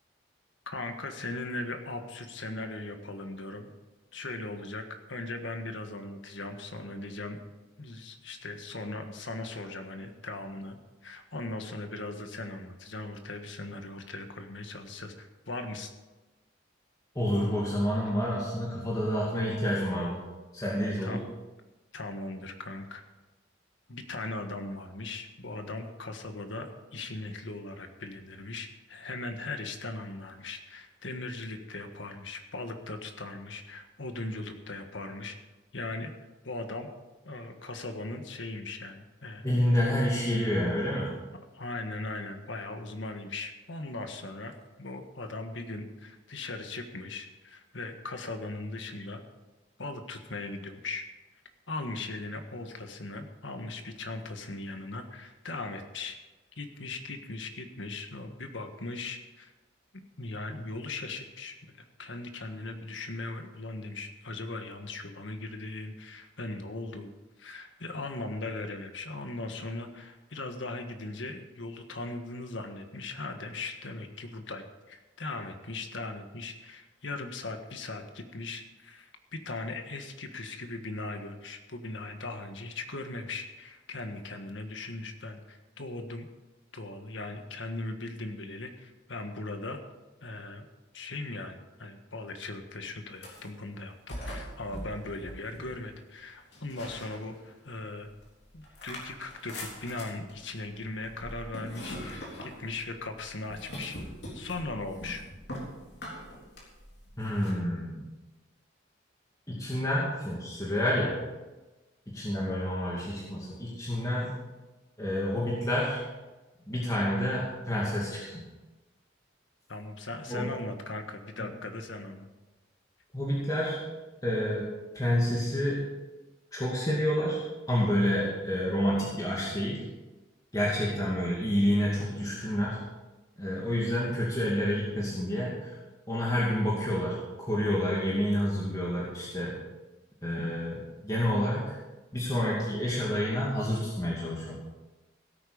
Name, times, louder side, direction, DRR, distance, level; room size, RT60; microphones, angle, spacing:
voice 1, 0.7-3.7 4.1-7.4 7.8-15.9 21.0-21.2 21.9-23.0 23.9-35.4 35.7-36.1 36.4-36.9 37.2-39.5 41.5-49.2 49.8-51.0 51.7-56.2 56.6-59.5 60.2-67.1 67.4-86.3 86.7-89.8 90.2-90.7 90.9-98.1 98.5-104.0 104.3-105.2 119.7-122.3, left 2 dB, 75° left, 6 dB, 1.6 m, -39 dB
voice 2, 17.1-20.2 20.5-21.2 39.4-41.1 107.2-108.0 109.5-111.2 112.1-114.3 115.0-116.0 116.7-118.5 120.3-120.5 121.4-121.5 123.1-123.9 124.2-125.8 126.5-129.8 130.5-132.8 133.4-135.8 136.1-137.2 137.5-139.5 140.2-141.8 142.1-144.6, equal, 15° left, -6 dB, 2.4 m, -29 dB
sound 1, 93.1-93.6 94.1-96.0 96.5-97.6 98.0-107.6, equal, 60° left, 3.7 m, -43 dB
16.5 x 9.1 x 5.2 m, 1.1 s
head